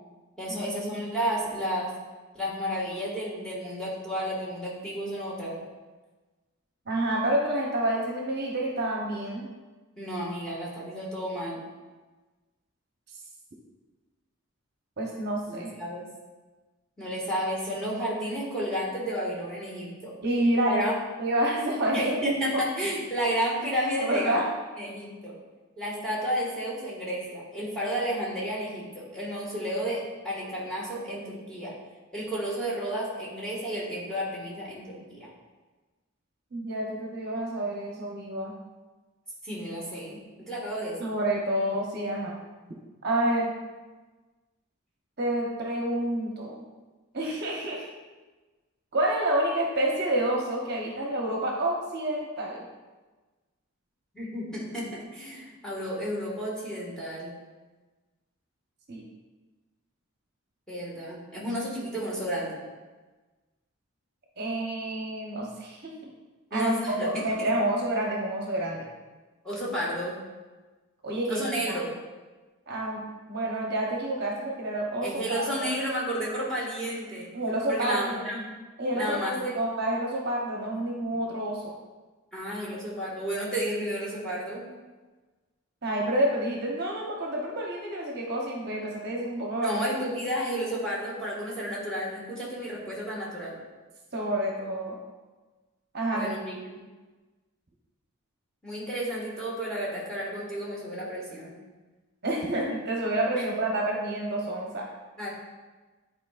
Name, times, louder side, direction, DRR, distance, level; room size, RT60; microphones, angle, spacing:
voice 1, 0.4-1.9 2.3-5.6 10.0-11.6 15.5-16.1 17.0-20.1 20.6-20.9 21.9-24.4 24.8-25.3 25.8-31.7 32.1-35.3 39.4-41.0 54.1-57.3 60.7-62.6 66.5-67.5 69.4-70.2 71.3-71.9 75.0-77.3 77.7-78.4 78.9-79.5 82.3-84.6 89.6-93.5 96.1-96.8 98.6-101.5 103.4-103.5 105.2-105.3, equal, 5° left, -7 dB, 1.6 m, -32 dB
voice 2, 6.9-9.5 15.0-15.7 20.2-20.9 21.2-22.6 24.1-24.5 36.5-38.5 41.0-42.3 43.0-43.5 45.2-46.6 47.1-47.9 48.9-52.6 58.9-59.0 64.4-66.1 66.5-66.7 67.0-68.9 71.0-71.8 72.7-75.5 77.3-78.2 78.8-81.7 85.8-89.8 94.1-94.9 95.9-96.3 102.2-104.9, right 1 dB, 50° right, -1 dB, 0.9 m, -28 dB
10.5 x 4.4 x 2.4 m, 1.3 s
head